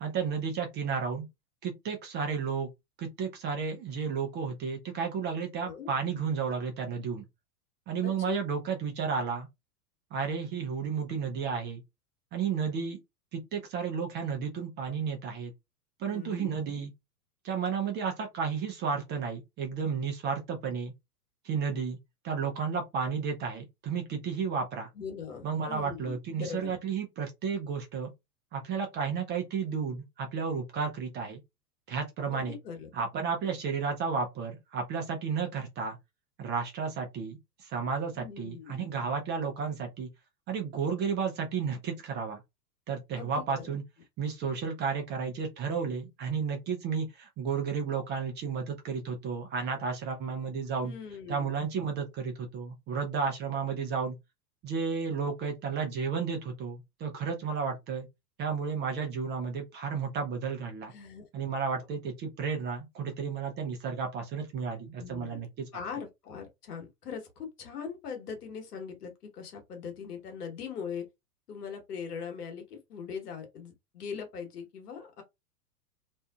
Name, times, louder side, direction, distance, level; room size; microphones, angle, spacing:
voice 1, 0.0-1.3 1.6-2.7 3.0-7.2 7.9-9.5 10.1-11.8 12.3-13.0 13.3-15.5 16.0-16.9 17.4-20.9 21.4-22.0 22.2-24.9 25.4-28.1 28.5-31.4 31.9-32.6 32.9-36.0 36.4-40.1 40.5-42.4 42.9-43.8 44.2-50.9 51.3-54.2 54.6-58.1 58.4-60.9 61.3-65.7, right 6 dB, 20° right, 0.6 m, -32 dB
voice 2, 5.6-5.9 8.0-8.4 16.1-16.5 24.9-26.8 32.3-32.9 38.2-38.9 43.2-43.7 50.8-51.5 60.9-61.3 61.7-61.9 65.0-65.5 65.7-71.1 71.5-75.2, left 6 dB, 70° left, 1.1 m, -41 dB
2.6 x 2.4 x 2.3 m
figure-of-eight pair, 100°, 48 cm